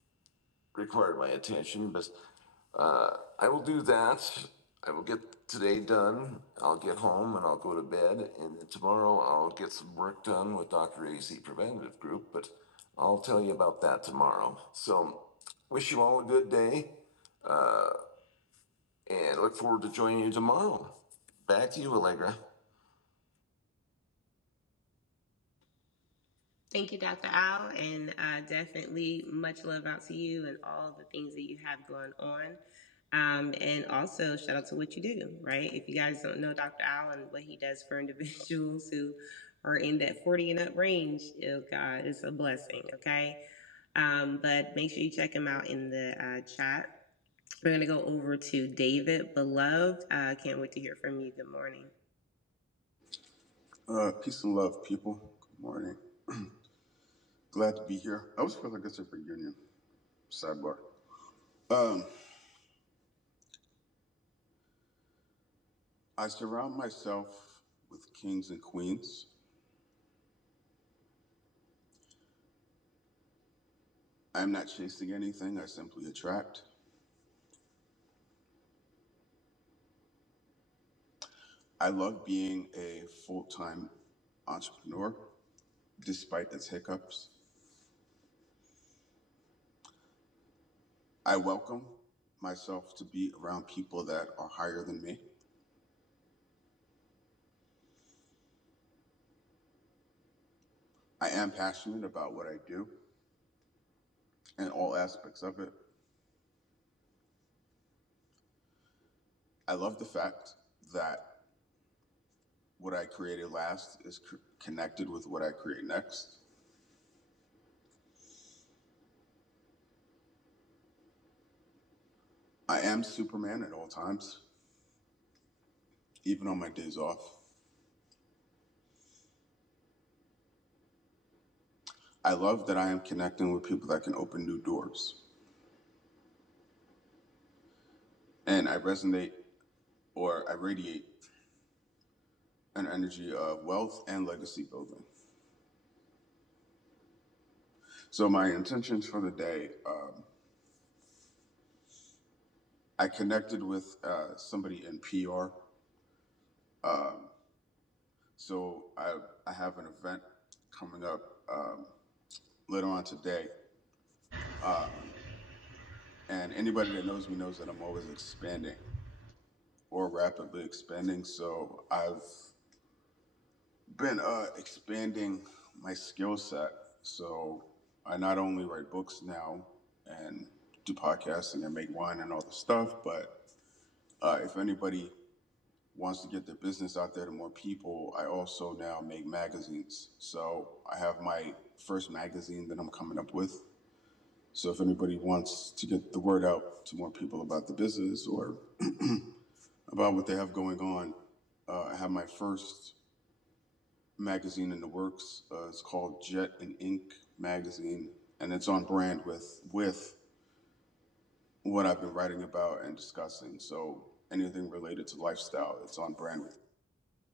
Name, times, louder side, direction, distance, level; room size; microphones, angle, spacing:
voice 1, 0.7-2.3 2.7-4.5 4.8-12.5 13.0-15.2 15.7-16.9 17.4-18.1 19.1-20.9 21.5-22.4, left 4 dB, 85° left, 1.3 m, -30 dB
voice 2, 26.7-32.6 33.1-46.9 47.5-51.9, left 4 dB, 70° left, 1.0 m, -33 dB
voice 3, 53.9-55.2 55.6-56.0 56.3-56.5 57.5-59.5 60.3-60.8 61.1-61.3 61.7-62.5 66.2-67.6 67.9-69.2 74.3-76.4 81.2-81.5 81.8-83.9 84.5-85.2 86.0-87.3 91.2-91.9 92.4-95.2 101.2-102.9 104.6-105.7 109.7-110.5 110.9-111.2 112.8-116.3 118.3-118.5 122.7-124.4 126.3-127.3 132.2-135.2 138.4-139.3 140.2-141.0 142.7-144.9 147.9-150.2 153.0-155.5 156.8-157.3 158.4-160.2 160.7-161.2 161.5-161.9 162.7-163.5 164.6-165.1 166.3-168.8 169.9-172.5 173.9-176.7 177.0-177.6 178.1-179.6 180.1-180.5 180.9-183.3 184.2-185.1 185.9-193.6 194.5-199.2 199.9-201.1 201.7-202.9 204.2-208.1 208.4-210.1 211.6-214.0 214.3-216.6, equal, ahead, 1.7 m, -36 dB
sound 1, 164.3-169.3, right 2 dB, 70° right, 5.1 m, -48 dB
26.5 x 18.0 x 6.3 m
head